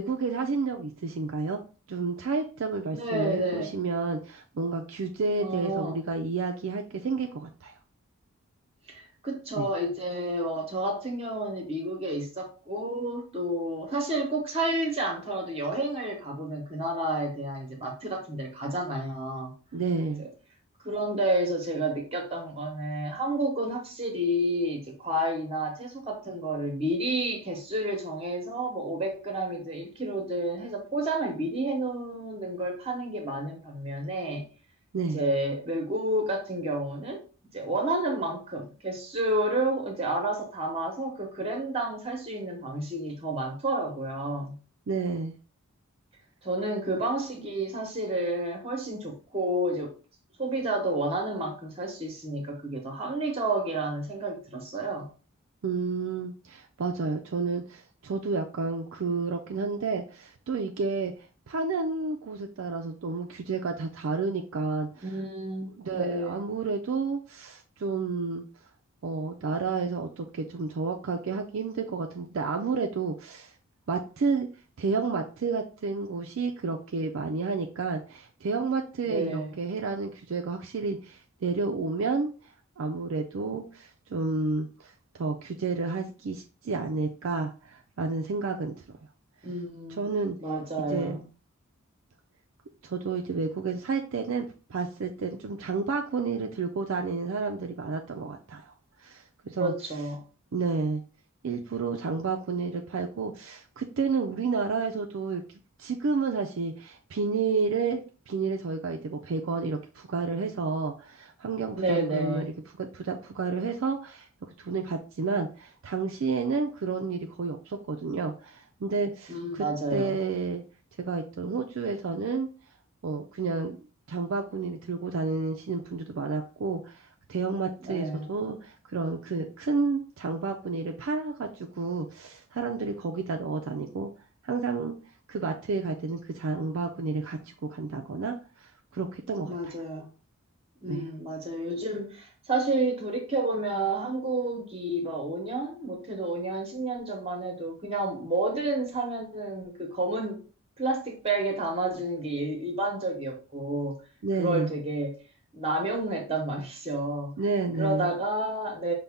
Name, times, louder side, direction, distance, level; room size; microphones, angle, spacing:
voice 1, 0.0-1.6 1.9-7.7 9.5-9.7 19.7-20.2 34.9-35.2 44.9-45.3 55.6-61.1 61.5-65.1 65.8-68.4 69.0-73.5 73.9-74.5 74.8-82.3 82.8-84.9 85.2-88.8 90.0-90.4 90.9-91.2 92.8-98.7 99.0-99.7 100.5-101.0 101.4-105.4 105.8-108.0 108.3-112.5 112.8-114.3 114.6-120.6 121.0-122.5 123.0-123.8 124.1-134.1 134.4-135.0 135.3-138.4 138.9-139.8 140.9-141.1 154.2-154.7 157.4-158.1, right 4 dB, 65° right, 0.4 m, -30 dB
voice 2, 2.9-3.7 5.4-6.0 8.9-19.5 20.2-20.3 20.8-34.4 35.1-37.2 37.5-44.6 46.4-49.9 50.4-55.1 65.0-66.4 79.0-79.6 89.4-90.0 90.4-91.3 99.6-100.2 111.7-112.5 119.3-120.1 127.8-128.3 139.5-140.1 140.8-150.4 150.8-154.0 154.4-155.2 155.5-157.3 157.8-158.9, right 1 dB, 25° right, 1.0 m, -30 dB
5.4 x 2.2 x 3.4 m
head